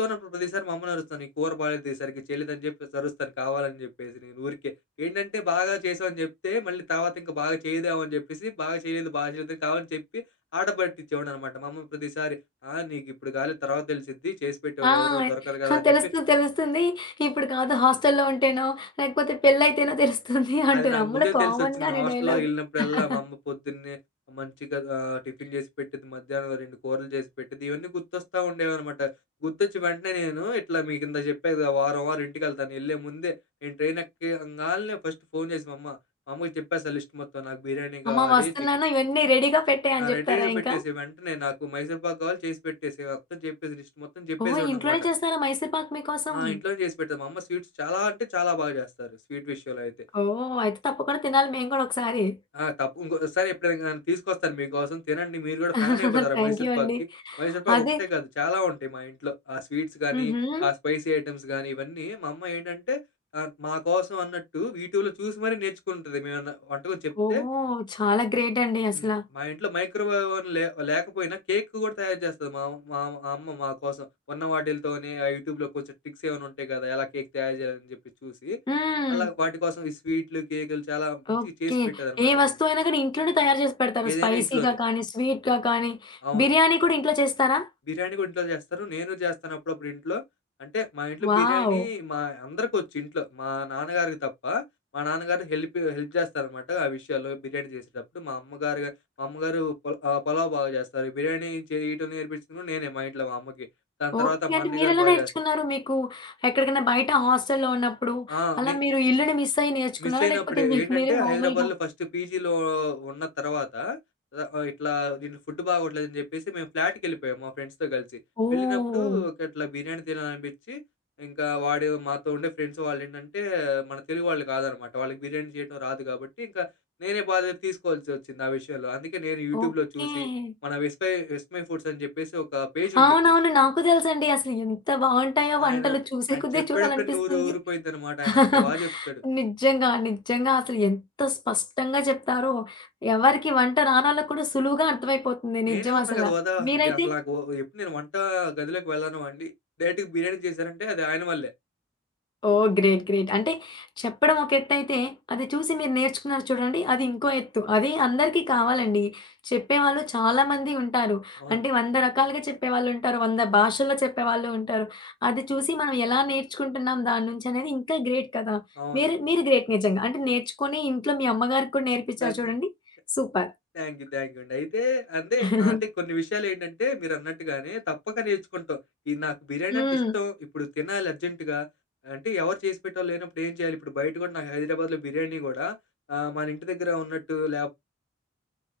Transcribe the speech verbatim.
ఉన్నప్పుడు ప్రతిసారి మా అమ్మని అరుస్తాను. "నీ కూర బాలేదు సరిగ్గా చేయలేదని" చెప్పేసి అరుస్తాను కావాలని చెప్పేసి నేను ఊరికే. ఏంటంటే బాగా చేసావని చెప్తే మళ్ళీ తర్వాత ఇంకా బాగా చేయదేమో అని చెప్పేసి బాగా చేయలేదు, బాగా చేయలేదు కావాలని చెప్పి ఆట పట్టించేవాడిననమాట. మా అమ్మ ప్రతిసారి "ఆ! నీకిప్పుడు కాలేదు తర్వాత తెలిసిద్ది చేసి ఆ! పెట్టేవాడు ఎవరో దొరకాలి కదా!" ఆ! అని చెప్పి తెలుస్తుంది, తెలుస్తుంది. ఇప్పుడు కాదు హాస్టల్‌లో ఉంటేనో, లేకపోతే పెళ్లయితేనో తెలుస్తుంది అది అంటారు. నాకు అమ్మలో ముందే తెలిసొచ్చింది. కామన్‌గానే హాస్టల్‌లో డైలాగ్. ఎళ్ళినప్పుడల్లా మా అమ్మ పొద్దున్నే మంచిగా ఆహ్, టిఫిన్ చేసి పెట్టిద్ది. మధ్యాహ్నం రెండు కూరలు చేసి పెట్టిద్ది. ఇవన్నీ గుర్తొస్తా ఉండేవనమాట. గుర్తొచ్చి వెంటనే నేను ఇట్లా మీకిందాక చెప్పా కదా! వారం, వారం ఇంటికెళ్తాను. ఎళ్ళే ముందే నేను ట్రైన్ ఎక్కంగాల్నే ఫస్ట్ ఫోను చేసి మా అమ్మ, మా అమ్మకి చెప్పేస్తా లిస్ట్ మొత్తం. నాకు బిర్యానీ అమ్మ కావాలి, చికెన్ వస్తున్నాను ఇవన్నీ రెడీగా పెట్టేయి ఆ! అని చెప్తారా రెడీగా ఇంకా? పెట్టేసేయి. వెంటనే నాకు మైసూర్ పాక్ కావాలి చేసి పెట్టేసేయి. మొత్తం చెప్పేసి లిస్ట్ మొత్తం ఓహ్! ఇంట్లోనే చెప్పేసేవాడిననమాట. చేస్తారా మైసూర్ పాక్ మీకోసం? ఆ! ఇంట్లోనే చేసి పెడతది. మా అమ్మ స్వీట్స్ చాలా అంటే చాలా బాగా చేస్తారు. స్వీట్ విషయంలో అయితే. ఓహ్! అయితే తప్పకుండా తినాలి మేము కూడా ఒకసారి. ఆ! తప్పు ఇంకోసారి ఎప్పుడైనా గాని తీసుకొస్తాను మీకోసం. తినండి. మీరు గూడా ఫ్యాన్ అయిపోతారు ఆ థాంక్ యూ మైసూర్ అండి. పాక్‌కి. మైసూర్ పాక్ అదే ఒకటే కాదు చాలా ఉంటాయి మా ఇంట్లో. ఆ స్వీట్స్ గానీ, హుహు. ఆ స్పైసీ ఐటెమ్స్ గానీ ఇవన్నీ మా అమ్మ ఏంటంటే ఆహ్, మా కోసం అన్నట్టు యూట్యూబ్‌లో చూసి మరీ నేర్చుకుంటది. మేమేమన్నా వంటకం చెప్తే ఓహ్! చాలా గ్రేట్ అండి హ్మ్. అసల. మా ఇంట్లో మైక్రోవేవ్ ఓవెన్ లే లేకపోయినా కేక్ కూడా తయారు చేస్తది మా మా మా అమ్మ మా కోసం. ఉన్న వాటిలతోనే ఆ యూట్యూబ్‌లో కొంచెం ట్రిక్స్ ఏమైనా ఉంటాయి కదా! ఎలా కేక్ తయారు చేయాలని చెప్పి చూసి, హ్మ్. అలా వాటి కోసం ఈ స్వీట్లు, కేకులు చాలా మంచిగా ఓకే. చేసి ఏ పెట్టేదనమాట. వస్తువైనా గాని ఇంట్లోనే తయారు చేసి పెడతారు. ఏదైనా స్పైసీగా ఇంట్లోనే. కానీ, స్వీట్‌గా కానీ, అవును. బిర్యానీ కూడా ఇంట్లో చేస్తారా? బిర్యానీ కూడా ఇంట్లో చేస్తారు. నేను చేస్తాను అప్పుడప్పుడు ఇంట్లో. అంటే మా ఇంట్లో వావ్! బిర్యానీ మా అందరికొచ్చు ఇంట్లో. మా నాన్నగారికి తప్ప. మా నాన్నగారు హెల్ప్ హెల్ప్ చేస్తారనమాట ఆ విషయాల్లో బిర్యానీ చేసేటప్పుడు. మా అమ్మగారు గా మా అమ్మగారు పొ ఆహ్, పలావ్ బాగా చేస్తారు. బిర్యానీ చేయటం నేర్పించింది కూడా నేనే మా ఇంట్లో మా అమ్మకి. దాని తర్వాత ఓకే. మా అంటే అన్నయ్య గారు మీరెలా బాగా చేస్తారు. నేర్చుకున్నారు? మీకు ఎక్కడికైనా బయట హాస్టల్‌లో ఉన్నప్పుడు ఆ! అలా నే మీరు ఇల్లుని మిస్ అయ్యి మిస్ నేర్చుకున్నారా? లేకపోతే అయినప్పుడే. మీకు ఏంటంటే మీరే మామూలుగా హైదరాబాద్‌లో ఫస్ట్ పీజీలో ఉన్న తర్వాత ఆహ్, ఇట్లా దీంట్లో ఫుడ్ బాగోట్లేదని జెప్పేసి మేము ఫ్లాట్‌కెళ్ళిపోయాం మా ఫ్రెండ్స్‌తో కలిసి. వెళ్ళినప్పుడు ఓహ్! ఇట్లా బిర్యానీ తినాలనిపిచ్చి ఇంకా వాడు మాతో ఉండే ఫ్రెండ్స్ వాళ్ళేంటంటే మన తెలుగు వాళ్ళు కాదనమాట. వాళ్ళకి బిర్యానీ చేయడం రాదు గాబట్టి ఇంకా నేనే బాధ్యత తీసుకోవాల్సొచ్చింది ఆ విషయంలో. అందుకే నేను యూట్యూబ్‌లో ఓకే. చూసి మన విస్పై విస్మయ్ ఫుడ్స్ అని జెప్పేసి ఒక పేజ్ ఉండిద్ది. అవునవును. నాకు తెలుసండి. అసలు ఎంత బావుంటాయో ఆయన, వంటలు చూసే ఆయన కొద్దీ చెప్పేటప్పుడే నోరు చూడాలనిపిస్తుంది. ఊరిపోయిద్దనమాట. ఆయన అంత బా జెప్తాడు. నిజంగా. నిజంగా అసలు ఎంత స్పష్టంగా చెప్తారో, ఎవరికి వంట రానోళ్ళకి కూడా సులువుగా అర్థమైపోతుంది. నేనే నిజం ఉన్నా అసల. గదా! ఉదాహరణకి మీరైతే అసలు నాకు ఎప్పుడు నేను వంట గదిలోకి వెళ్ళను అండి. డైరెక్ట్‌గా బిర్యానీ చేశారంటే అది ఆయన వల్లే. ఓహ్! గ్రేట్. గ్రేట్. అంటే చెప్పడం ఒక ఎత్తయితే, అది చూసి మీరు నేర్చుకున్నారు చూడండి, అది ఇంకో ఎత్తు. అది అందరికీ కావాలండి. చెప్పేవాళ్ళు చాలా మంది ఉంటారు. అవును. అంటే వంద రకాలుగా చెప్పేవాళ్ళుంటారు. వంద భాషల్లో చెప్పేవాళ్ళు ఉంటారు. అది చూసి మనం ఎలా నేర్చుకుంటున్నాం దాని నుంచి అనేది ఇంకా గ్రేట్ కదా! అవును. మీరు మీరు గ్రేట్ నిజంగా. అంటే నేర్చుకొని ఇంట్లో మీ అమ్మగారికి కూడా నేర్పించారు అది చూడండి. Super. Thank you. Thank you అండి. అయితే అంటే, అంటే కొన్ని విషయాలేంటంటే మీరన్నట్టుగానే తప్పక నేర్చుకుంటాం. ఈ నాకు బిర్యానీ అంటే హ్మ్. ఇష్టం. ఇప్పుడు తినాలి అర్జెంట్‌గా. అంటే ఎవరు చేసి పెట్టేవాళ్ళు లేనప్పుడు ఏం చేయాలి? ఇప్పుడు బయట గూడా నాకు హైదరాబాద్‌లో బిర్యానీ గూడా ఆహ్, మన ఇంటి దగ్గర ఉన్నట్టు లేప్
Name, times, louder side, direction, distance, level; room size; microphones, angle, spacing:
voice 1, 0.0-4.7 5.0-10.2 10.5-15.8 20.7-24.0 24.3-29.1 29.4-36.0 36.3-38.5 40.0-45.0 46.3-49.9 52.5-57.1 57.4-60.3 60.6-63.0 63.3-67.4 68.9-69.1 69.3-75.9 76.2-78.6 79.1-82.5 84.0-84.8 86.2-86.4 87.9-90.2 90.6-94.6 94.9-103.7 104.0-105.3 108.3-109.0 110.0-114.0 114.3-118.2 118.5-120.8 121.2-126.7 127.0-130.3 130.6-133.1 135.6-136.0 136.3-139.2 145.7-149.5 149.8-151.5 161.4-161.6 168.8-169.1 172.2-172.5 173.8-178.8 179.1-181.7 182.0-185.8 186.1-187.7, left 4 dB, 90° left, 0.6 m, -29 dB
voice 2, 14.8-15.3 15.6-22.5 22.8-23.2 38.1-40.8 44.4-46.6 50.1-52.4 55.7-57.0 57.3-58.0 60.1-60.7 67.2-69.3 78.7-79.3 81.3-81.9 82.2-87.7 91.2-91.9 104.1-111.7 118.4-119.2 129.5-129.7 130.0-130.5 133.0-137.5 138.2-146.3 146.6-147.1 152.4-168.6 168.9-172.7 173.2-173.5 175.4-175.8 179.7-180.2, left 3 dB, 25° left, 0.4 m, -24 dB
2.6 x 2.1 x 2.4 m
head